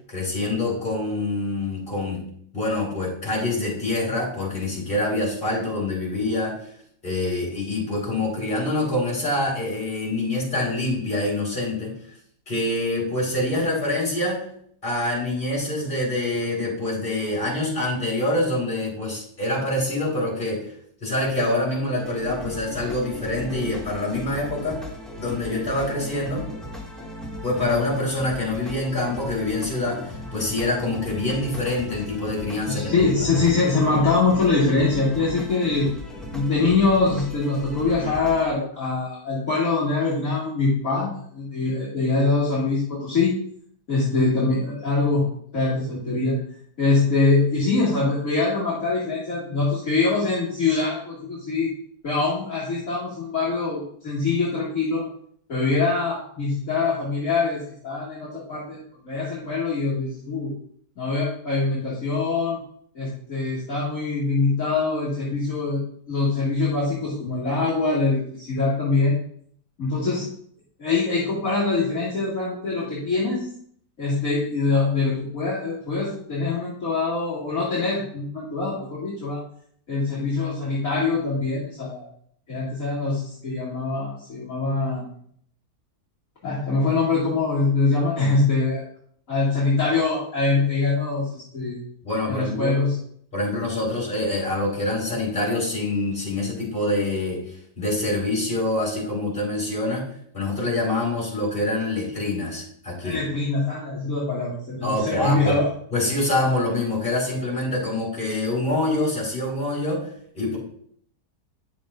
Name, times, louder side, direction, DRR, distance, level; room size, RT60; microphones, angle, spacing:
voice 1, 0.1-2.2 2.5-6.7 7.0-11.9 12.5-14.5 14.8-20.7 21.0-24.9 25.2-26.5 27.4-33.4 92.0-92.7 93.3-97.4 97.8-100.1 100.3-103.2 104.8-105.6 105.9-110.1 110.3-110.6, left 2 dB, 30° left, -4 dB, 4.0 m, -25 dB
sound 1, 22.0-38.5, left 1 dB, ahead, 1.3 m, -37 dB
voice 2, 32.7-35.9 36.3-43.3 43.9-45.3 45.5-46.4 46.8-51.7 52.0-55.0 55.5-58.8 59.0-60.5 61.0-62.6 62.9-65.8 66.1-69.2 69.8-70.3 70.8-73.4 74.0-79.4 79.9-82.1 82.5-85.0 86.4-88.9 89.3-91.8 92.3-93.0 103.0-105.7, left 3 dB, 50° left, -8 dB, 2.5 m, -23 dB
10.5 x 6.9 x 2.5 m, 0.62 s
omnidirectional pair, 1.8 m